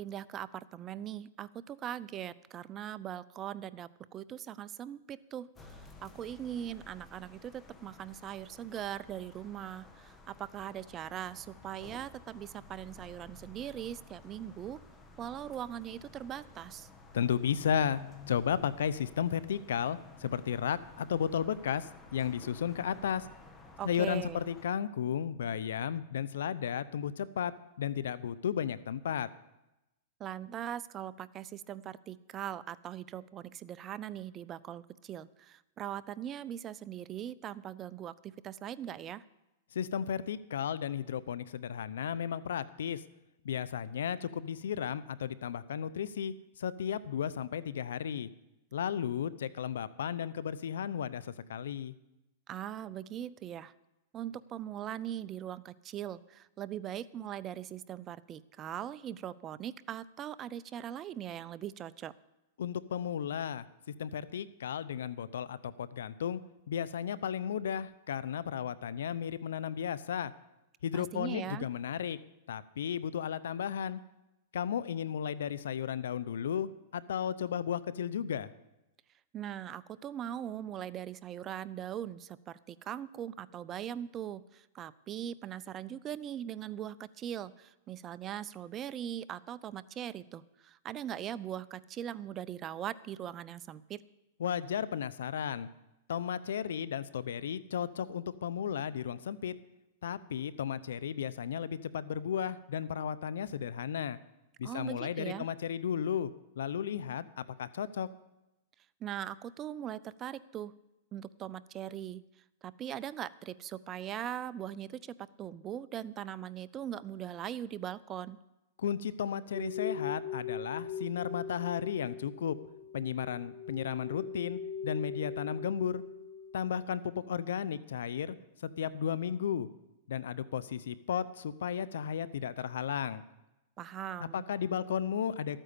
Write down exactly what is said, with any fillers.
Pindah ke apartemen nih, aku tuh kaget karena balkon dan dapurku itu sangat sempit tuh. Aku ingin anak-anak itu tetap makan sayur segar dari rumah. Apakah ada cara supaya tetap bisa panen sayuran sendiri setiap minggu, walau ruangannya itu terbatas? Tentu bisa. Coba pakai sistem vertikal seperti rak atau botol bekas yang disusun ke atas. Oke, Sayuran seperti kangkung, bayam, dan selada tumbuh cepat dan tidak butuh banyak tempat. lantas kalau pakai sistem vertikal atau hidroponik sederhana nih di bakul kecil, perawatannya bisa sendiri tanpa ganggu aktivitas lain nggak ya? Sistem vertikal dan hidroponik sederhana memang praktis. Biasanya cukup disiram atau ditambahkan nutrisi setiap dua sampai tiga hari. Lalu cek kelembapan dan kebersihan wadah sesekali. Ah, begitu ya. Untuk pemula nih di ruang kecil, lebih baik mulai dari sistem vertikal, hidroponik, atau ada cara lain ya yang lebih cocok? Untuk pemula, sistem vertikal dengan botol atau pot gantung biasanya paling mudah karena perawatannya mirip menanam biasa. Pastinya Hidroponik ya. juga menarik, tapi butuh alat tambahan. Kamu ingin mulai dari sayuran daun dulu atau coba buah kecil juga? Nah, aku tuh mau mulai dari sayuran daun seperti kangkung atau bayam tuh. Tapi penasaran juga nih dengan buah kecil, misalnya stroberi atau tomat cherry tuh. Ada nggak ya buah kecil yang mudah dirawat di ruangan yang sempit? Wajar penasaran. Tomat cherry dan stroberi cocok untuk pemula di ruang sempit, tapi tomat cherry biasanya lebih cepat berbuah dan perawatannya sederhana. Oh, Bisa mulai begitu dari ya. tomat cherry dulu, lalu lihat apakah cocok. Nah, aku tuh mulai tertarik tuh untuk tomat cherry. Tapi ada nggak tips supaya buahnya itu cepat tumbuh dan tanamannya itu nggak mudah layu di balkon? Kunci tomat ceri sehat adalah sinar matahari yang cukup, penyimaran, penyiraman rutin, dan media tanam gembur. Tambahkan pupuk organik cair setiap dua minggu, dan aduk posisi pot supaya cahaya tidak terhalang. Paham. Apakah di balkonmu ada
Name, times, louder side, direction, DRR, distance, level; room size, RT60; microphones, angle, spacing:
voice 1, 0.0-14.8 15.2-16.9 23.8-24.5 30.2-39.2 52.5-53.7 54.1-62.1 70.9-71.7 79.3-94.0 104.6-105.5 109.0-110.7 111.1-112.2 112.6-118.4 133.8-134.5, right 10 dB, 25° right, 17 dB, 0.5 m, -41 dB
sound 1, 5.6-24.7, left 3 dB, 15° left, 1.5 m, -54 dB
voice 2, 17.1-18.0 18.3-23.3 23.8-27.5 27.8-29.3 39.7-43.0 43.4-46.3 46.6-48.3 48.7-51.9 62.6-63.6 64.0-66.4 66.7-70.3 70.8-72.2 72.5-74.0 74.5-78.5 94.4-95.7 96.1-99.5 100.0-104.2 104.6-108.1 118.8-122.6 122.9-126.0 126.5-128.4 128.6-129.7 130.1-133.2 134.3-135.6, left 8 dB, 85° left, 17 dB, 0.6 m, -34 dB
sound 2, 119.5-126.6, left 7 dB, 45° left, 1.4 m, -40 dB
13.5 x 9.0 x 6.7 m, 0.95 s
hypercardioid pair, 135°, 0 cm